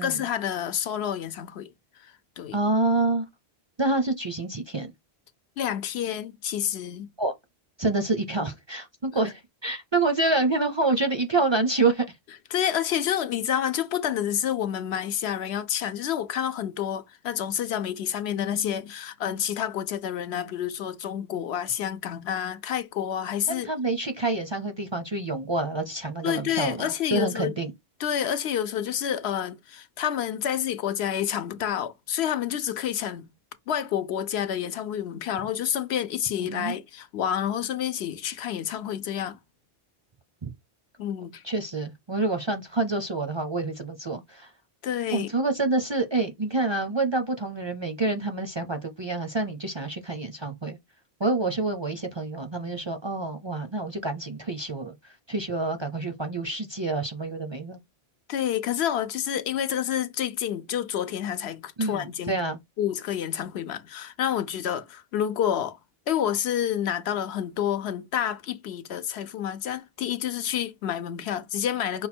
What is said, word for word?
个是嗯，他的 solo 演唱会，对，啊，那他是举行几天？两天其实我真的是一票。如果如果只有两天的话，我觉得一票难求哎。这而且就你知道吗？就不单单只是我们马来西亚人要抢，就是我看到很多那种社交媒体上面的那些嗯、呃其他国家的人啊，比如说中国啊、香港啊、泰国啊，还是但他没去开演唱会的地方，就涌过来了，去抢那个门票对对，而了嘛，这很且有时候，肯定。对，而且有时候就是呃，他们在自己国家也抢不到，所以他们就只可以抢外国国家的演唱会门票，然后就顺便一起来玩，然后顺便一起去看演唱会这样。嗯，确实，我如果换换做是我的话，我也会这么做。哦，对，不过真的是，哎，你看啊，问到不同的人，每个人他们的想法都不一样。好像你就想要去看演唱会，我我是问我一些朋友，他们就说，哦，哇，那我就赶紧退休了，退休了，赶快去环游世界啊，什么有的没的。对，可是我就是因为这个是最近，就昨天他才突然嗯，间对啊，公布这个演唱会嘛，让我觉得如果因为我是拿到了很多很大一笔的财富嘛，这样第一就是去买门票，直接买那个。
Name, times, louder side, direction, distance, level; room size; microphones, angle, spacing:
voice 1, 0.0-1.7 2.0-2.6 5.6-7.1 12.5-23.7 26.2-27.5 28.0-33.3 33.7-39.4 41.0-41.4 44.8-45.3 58.3-62.4 62.8-65.8 66.1-72.1, left 10 dB, 85° left, 0.9 m, -29 dB
voice 2, 2.5-3.2 3.8-4.9 7.2-7.3 7.8-12.0 23.5-27.7 36.4-36.7 40.4-40.5 41.4-44.5 45.1-50.8 51.2-57.8 61.8-62.6, right 3 dB, 35° right, 0.4 m, -27 dB
5.5 x 2.2 x 4.3 m
omnidirectional pair, 1.0 m